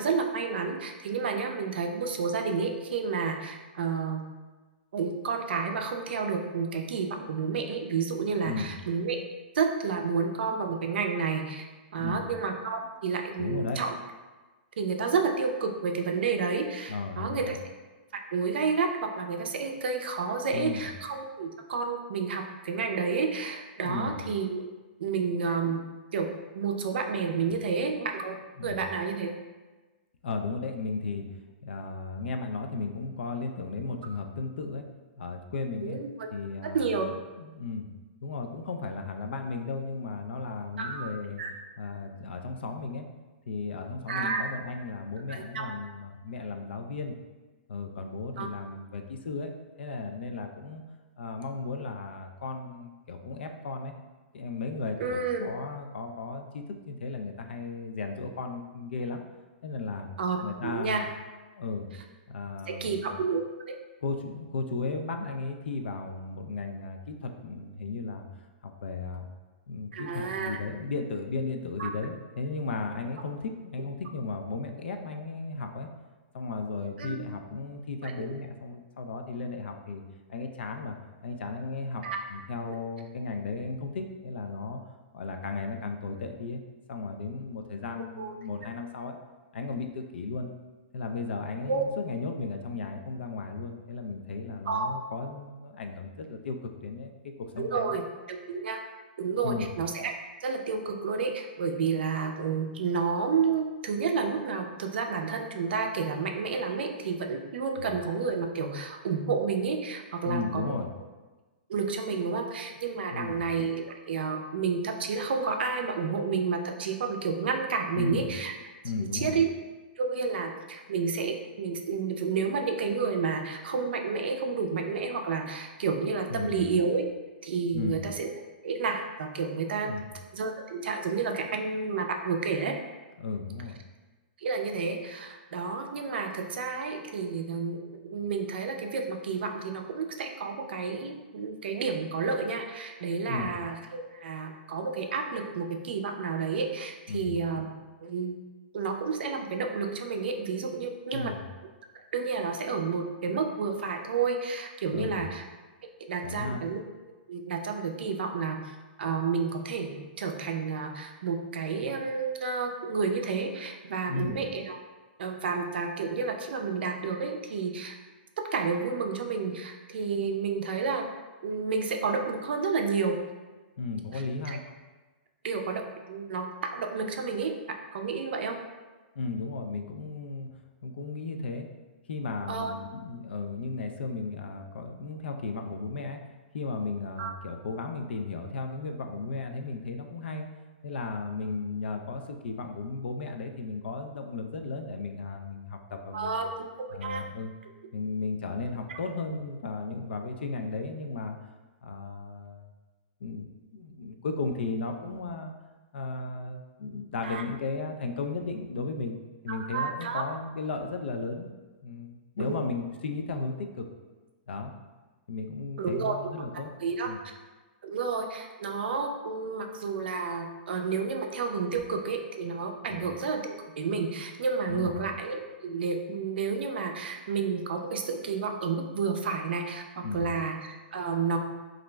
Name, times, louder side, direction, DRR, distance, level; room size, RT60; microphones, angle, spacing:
voice 1, 0.0-4.2 4.9-9.2 9.5-11.7 11.9-13.9 14.8-17.6 18.3-18.9 19.2-24.7 25.0-25.8 26.1-28.4 28.6-29.3 35.8-36.3 36.7-37.1 40.8-41.1 41.4-41.5 44.1-44.5 45.5-45.7 48.4-48.5 55.0-55.5 60.2-61.1 62.7-63.4 69.9-70.6 71.8-71.9 77.0-77.2 78.0-78.3 82.0-82.2 82.7-82.8 88.2-88.3 91.7-91.9 94.7-94.9 97.6-98.0 98.3-98.8 99.2-100.1 100.4-110.7 111.7-118.5 119.1-119.5 120.0-127.0 127.4-128.3 128.6-129.9 130.3-132.8 134.4-147.7 148.0-148.4 148.7-151.3 152.1-155.4 156.0-156.8 157.3-158.7 159.0-164.8 165.2-167.9 168.5-171.1 171.4-173.2 174.5-174.6 175.4-175.8 176.1-177.5 177.9-178.6 182.5-182.7 187.2-187.3 196.1-196.6 196.9-197.2 207.2-207.4 209.5-210.2 212.4-212.6 215.8-216.2 216.8-217.3 217.8-231.4, right 5 dB, 75° right, 3 dB, 0.4 m, -30 dB
voice 2, 13.4-13.8 16.9-17.6 20.5-20.9 23.8-24.2 27.5-27.6 28.6-28.8 30.2-31.3 31.6-34.9 35.2-36.0 36.3-37.9 38.2-41.4 41.8-43.1 43.5-47.2 47.7-49.5 49.8-50.8 51.2-53.9 54.3-59.2 59.6-60.1 60.4-61.1 61.5-61.9 62.3-63.2 64.0-68.3 68.6-69.3 69.7-75.9 76.3-80.0 80.3-81.0 81.2-82.0 82.3-84.8 85.1-86.6 86.9-89.2 89.5-90.5 90.9-97.9 99.4-99.7 110.2-110.9 113.1-113.4 117.9-118.3 118.8-119.4 126.3-126.6 127.7-128.0 129.9-130.1 133.2-133.8 143.3-143.5 147.1-147.4 151.1-151.4 154.9-155.3 156.2-156.6 164.1-164.4 173.8-174.6 179.2-181.7 182.1-186.2 186.5-190.5 190.8-196.4 196.9-197.5 197.9-201.4 201.8-202.7 203.2-205.5 205.9-209.2 209.4-211.5 211.8-213.9 214.5-214.7 215.3-216.7 217.1-217.2 222.9-223.0 224.7-225.1 230.0-230.3, left 4 dB, 85° left, 5 dB, 0.3 m, -35 dB
2.4 x 2.0 x 3.2 m, 1.2 s
hypercardioid pair, 135°, 6 cm